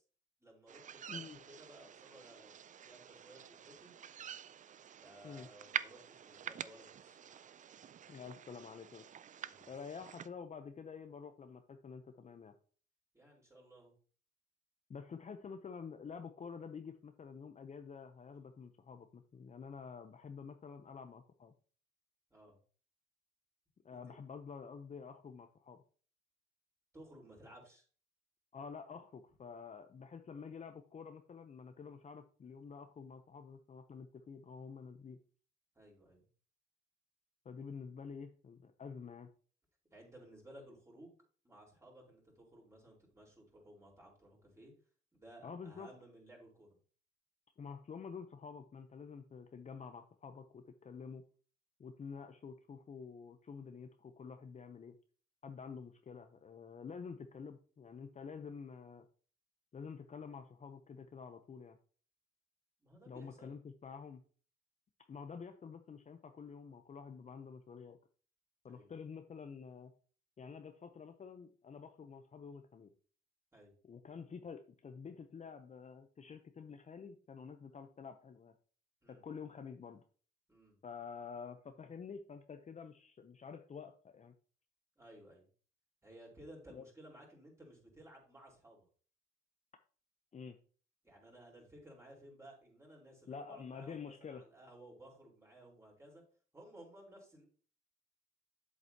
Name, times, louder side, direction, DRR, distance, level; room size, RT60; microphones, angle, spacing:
voice 1, 0.4-1.2 1.5-2.5 2.9-3.9 5.0-7.2 9.4-10.0 13.1-13.9 22.3-22.6 23.9-24.1 26.9-27.8 35.7-36.3 39.9-41.2 41.4-44.7 45.1-46.8 62.8-63.6 68.7-68.9 73.5-73.7 79.0-79.2 80.5-80.8 85.0-85.5 86.0-88.8 91.0-96.2 96.5-97.4, right 1 dB, 15° right, -2 dB, 4.2 m, -57 dB
sound 1, 0.7-10.3, right 9 dB, 40° right, 0.4 m, -47 dB
voice 2, 1.1-1.4 5.2-5.5 8.1-9.0 9.7-12.5 14.9-21.5 23.8-25.8 28.5-35.2 37.4-39.3 45.4-45.9 47.6-51.2 51.8-55.0 55.4-59.1 59.7-61.8 63.1-64.2 65.1-68.0 68.6-69.9 70.4-72.9 73.8-78.5 79.1-80.0 80.8-84.3 86.7-86.8 90.3-90.6 93.3-94.4, left 6 dB, 35° left, 7 dB, 0.7 m, -49 dB
7.9 x 7.3 x 2.8 m, 0.41 s
cardioid pair, 90°, 20 cm